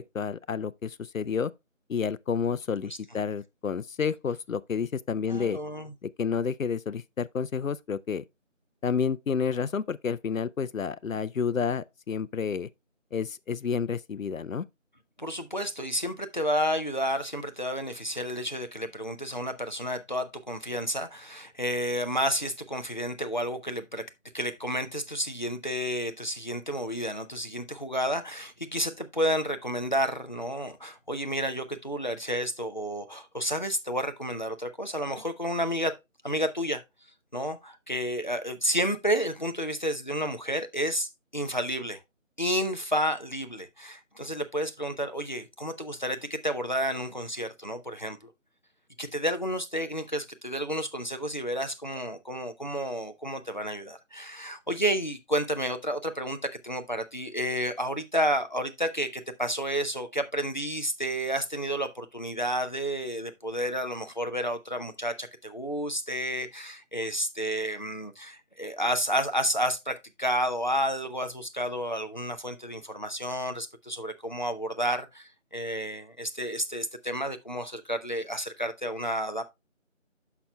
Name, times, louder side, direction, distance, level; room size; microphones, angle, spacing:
voice 1, 0.1-1.5 1.9-5.6 6.0-8.2 8.8-12.7 13.1-14.6, left 6 dB, 85° left, 0.6 m, -30 dB
voice 2, 5.3-5.9 15.2-24.1 24.3-35.9 36.2-36.8 37.3-42.0 42.4-48.2 49.0-79.4, equal, 35° left, 0.7 m, -31 dB
11.0 x 5.9 x 2.2 m
figure-of-eight pair, 165°, 39 cm